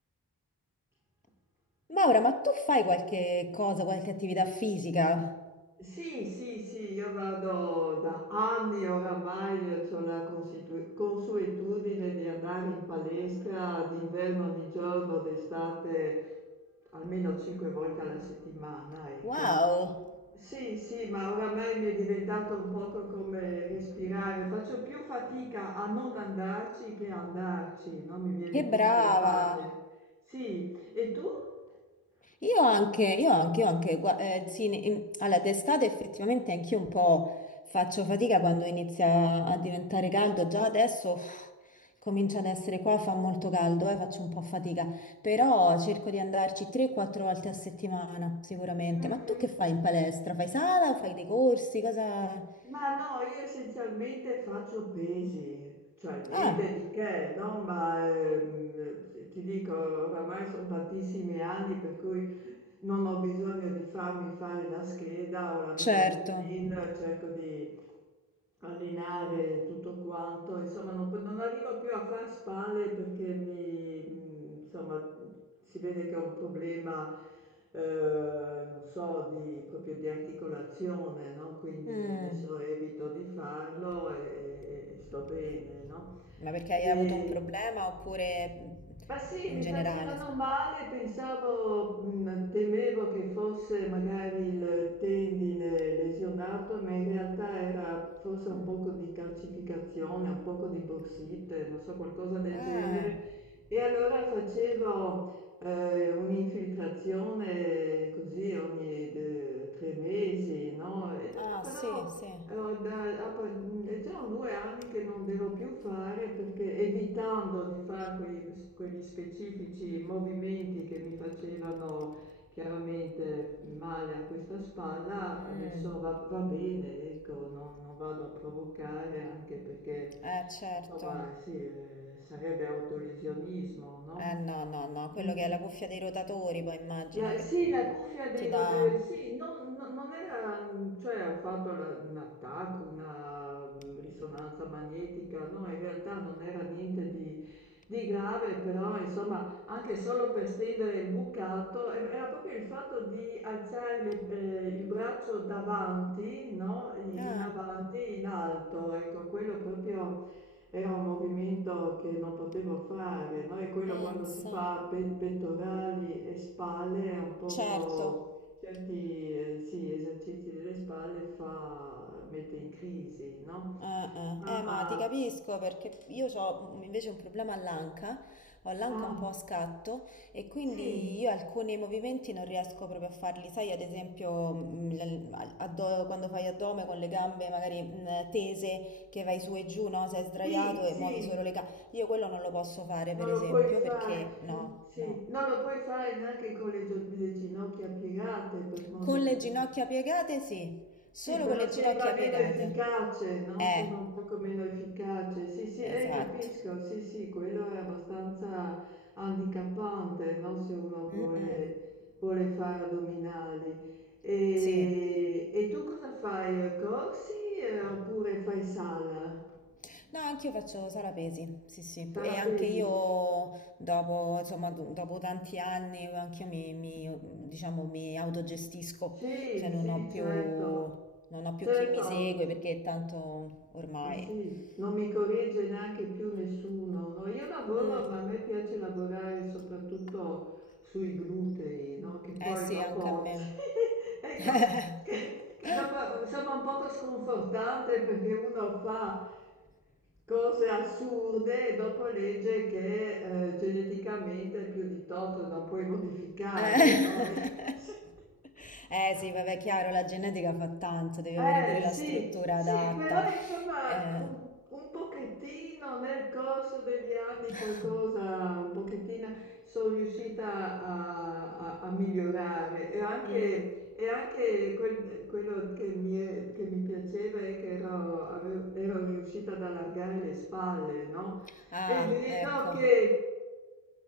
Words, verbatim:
Maura, ma tu fai qualche cosa, qualche attività fisica? Sì, sì, sì, io vado da anni oramai, ho la consitu- consuetudine di andare in palestra d'inverno ogni giorno, d'estate almeno cinque volte alla settimana, ecco. Wow! Sì, sì, ma oramai mi è diventato un poco come respirare. Faccio più fatica a non andarci che a andarci, no? Mi viene Che più brava! spontaneo. Sì, e tu? Io anche, io anche, io anche, gua- eh, sì, ne- in- allora, d'estate effettivamente anch'io un po' faccio fatica quando inizia a diventare caldo, già adesso uff, comincia ad essere qua, fa molto caldo, eh, faccio un po' fatica, però cerco di andarci tre quattro volte a settimana, sicuramente. Ma tu che fai in palestra? Fai sala o fai dei corsi? Cosa... Ma no, io essenzialmente faccio pesi, cioè niente Ah, di che, no? Ma ehm, ti ti dico, oramai sono tantissimi anni per cui non ho bisogno di farmi fare la scheda o la mia certo. routine, cerco di allenare tutto quanto, insomma non, non arrivo più a far spalle perché mi, mh, insomma, si vede che ho un problema, eh, non so, di, proprio di articolazione, no? Quindi Mm. adesso evito di farlo e, e- e sto bene, no? Ma perché hai avuto un E, problema oppure ma sì, in mi generale? facevano male, pensavo, mh, temevo che fosse magari il tendine lesionato, ma in realtà era forse un Mm. poco di calcificazione, un poco di bursite, non so, qualcosa del genere. Ah, E allora facevo eh, un'infiltrazione così ogni eh, tre mesi, no? E dopo ah, sì, però sì. eh, da- a par- mh, è già due anni che non devo più fare perché evitando di fare quei- quegli specifici movimenti che mi facevano chiaramente male a questa spalla, adesso Mm. va, va bene, ecco, non, non vado a provocare anche perché Eh, certo. insomma sì, eh, sarebbe autolesionismo, no? Eh, no, no, no, quello che è la Mm. cuffia dei rotatori, poi immagino La, che sì, la cuffia ti dei rotatori, dà... sì, non, non- non era, mm, cioè ho fatto la- un attacco, una mm, risonanza magnetica, no, in realtà non era niente di, di grave, però insomma anche solo per stendere il bucato, e- era proprio il fatto di alzare le- eh, il braccio davanti, no, in, in Ah, avanti, in alto, ecco, quello proprio era un movimento che non potevo fare, no? E quello quando si pensa. fa pe- pettorali e spalle è un Certo. poco, certi eh, sì, esercizi delle spalle fa, mette in crisi, no? Ah, ah. Eh, ma ti Ma, capisco perché io ho invece un problema all'anca, ho l'anca un po' a ah, scatto e sì, quindi io alcuni movimenti non riesco proprio a farli. Sai, ad esempio, mm, l- addo- quando fai addome con le gambe magari mm, tese, che vai su e giù, no? Sei sdraiato sì, e muovi sì. solo le gambe. Io quello non lo posso fare, per Non lo puoi esempio, fare, perché n- no, sì, no. non lo puoi fare neanche con le, gio- le ginocchia piegate, per modo Con le di dire. ginocchia piegate, sì, Sì, solo con però le sembra ginocchia meno piegate. efficace, no? Sembra un Eh, poco meno efficace. Sì, sì, eh, esatto. capisco, sì, sì, quello è abbastanza handicappante, no? Se uno vuole, Mm-mm. vuole fare addominali. Sì. E, e tu cosa fai? Eh, Corsi, eh, oppure fai sala? No, anche io faccio sala pesi, sì, sì. E Sala anche pesi? io dopo, insomma, do- dopo tanti anni, anche io mi, mi, diciamo, mi autogestisco, cioè Sì, non ho sì, più, certo, non ho più chi mi certo. segue perché tanto Ma ormai... sì, non mi corregge neanche più nessuno, no? Io lavoro, ma a Mm. me piace lavorare soprattutto sui glutei, no? Che Eh poi sì, anche a dopo, sì, me. ecco, che, che dopo insomma un poco sconfortante perché uno fa cose assurde e dopo legge che eh, geneticamente più di tot non puoi modificare, no? E- sì. Eh sì, vabbè, chiaro, la genetica fa tanto, devi avere pure Eh la sì, struttura sì, adatta. però insomma Eh, un, un pochettino nel corso degli anni qualcosa, un pochettino sono riuscita a, a- a migliorare e anche, mm, e anche quel- quello che mi, è- che mi piaceva è che ero, avevo- ero riuscita ad allargare le spalle, no? E ah, vedo ecco. che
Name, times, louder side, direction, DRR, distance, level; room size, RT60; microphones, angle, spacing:
voice 1, 1.9-5.3 19.2-20.0 28.5-29.6 32.4-37.3 37.7-41.5 42.1-52.5 56.3-56.6 65.8-66.5 81.9-82.5 86.4-89.0 89.5-90.2 98.6-98.7 102.5-103.2 111.4-112.4 125.3-125.9 130.2-131.2 134.2-137.5 138.4-138.9 157.2-157.5 163.9-164.6 167.5-168.1 173.8-178.2 178.6-188.9 189.1-193.6 194.1-194.7 195.0-195.1 199.0-200.8 201.1-202.5 203.6-204.0 205.8-206.2 211.1-211.5 214.7-214.9 219.8-229.2 229.6-231.0 231.3-231.7 231.9-234.3 237.8-238.0 242.4-243.5 244.4-245.0 245.6-245.9 256.6-257.8 258.6-263.2 263.9-264.3 267.5-267.9 273.2-273.6 281.7-282.8, left 2 dB, 20° left, 7 dB, 1.5 m, -31 dB
voice 2, 5.8-16.3 16.9-19.6 20.3-29.7 30.3-31.5 48.9-49.4 52.6-62.6 62.8-67.9 68.6-75.4 75.6-77.3 77.7-86.4 86.8-87.3 89.1-112.1 112.5-130.5 130.9-134.4 135.1-135.7 137.1-160.5 160.7-168.2 168.6-174.1 174.4-175.0 178.9-179.2 180.7-181.1 190.4-191.4 193.1-199.5 201.2-211.7 212.2-213.9 214.2-219.4 222.1-223.0 229.2-230.7 231.6-232.6 234.0-240.5 240.8-244.6 245.1-249.4 250.3-258.0 259.2-259.3 261.4-262.2 262.6-264.4 264.7-273.7 273.9-283.1, equal, 5° right, -4 dB, 3.5 m, -35 dB
15.5 x 6.7 x 9.5 m, 1.2 s
wide cardioid pair, 40°, 39 cm